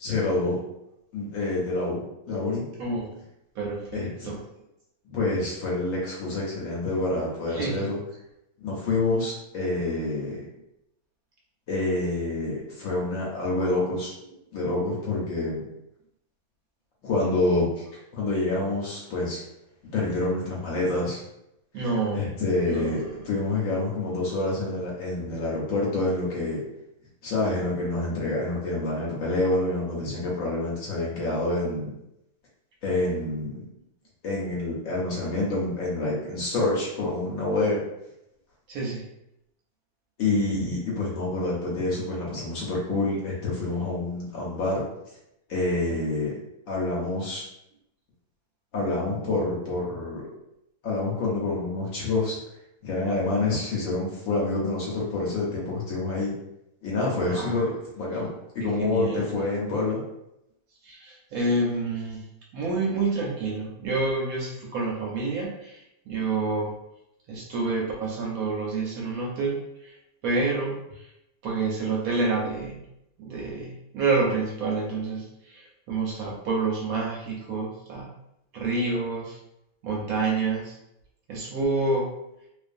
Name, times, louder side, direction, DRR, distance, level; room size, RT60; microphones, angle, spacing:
voice 1, 0.0-0.6 1.1-2.7 3.9-4.3 5.0-8.0 8.6-10.4 11.7-14.1 14.5-15.6 17.0-17.8 18.1-19.4 19.9-21.2 22.1-26.6 27.2-31.9 32.8-33.6 34.2-37.8 40.2-44.8 45.5-46.3 46.7-47.4 48.7-50.3 50.8-52.4 52.8-56.3 56.8-58.3 58.5-60.0, left 2 dB, 65° left, -5 dB, 1.0 m, -27 dB
voice 2, 2.8-3.1 3.5-4.4 7.5-7.8 21.7-22.4 22.6-23.2 38.7-39.1 57.3-57.6 58.6-59.3 60.8-62.3 62.5-66.7 67.3-69.9 70.2-71.1 71.4-72.8 73.2-78.1 78.5-79.4 79.8-80.8 81.3-82.1, right 3 dB, 70° right, -2 dB, 0.9 m, -28 dB
2.5 x 2.4 x 2.5 m, 0.84 s
omnidirectional pair, 1.8 m